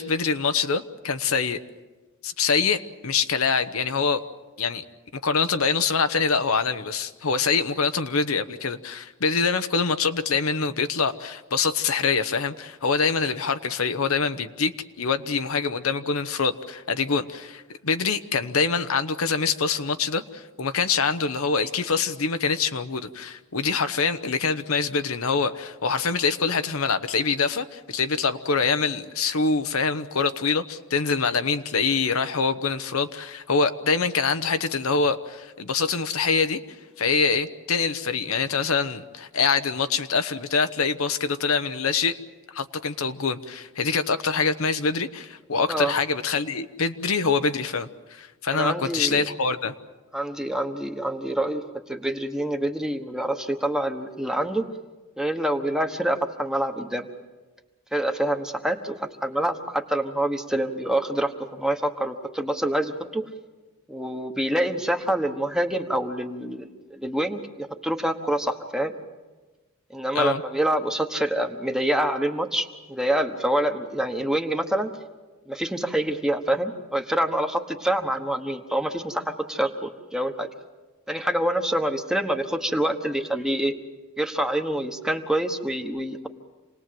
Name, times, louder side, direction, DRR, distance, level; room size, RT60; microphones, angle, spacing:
voice 1, 0.0-1.6 2.2-4.2 4.6-4.8 5.1-14.7 15.0-36.6 37.0-42.1 42.5-49.7 70.1-70.4, left 5 dB, 75° left, 9 dB, 1.0 m, -25 dB
voice 2, 48.5-49.3 50.1-54.7 55.2-57.1 57.9-63.2 63.9-68.9 69.9-74.9 75.5-80.5 81.1-83.7 84.2-86.3, right 1 dB, 5° right, 5 dB, 1.3 m, -26 dB
28.0 x 19.5 x 7.7 m, 1.2 s
head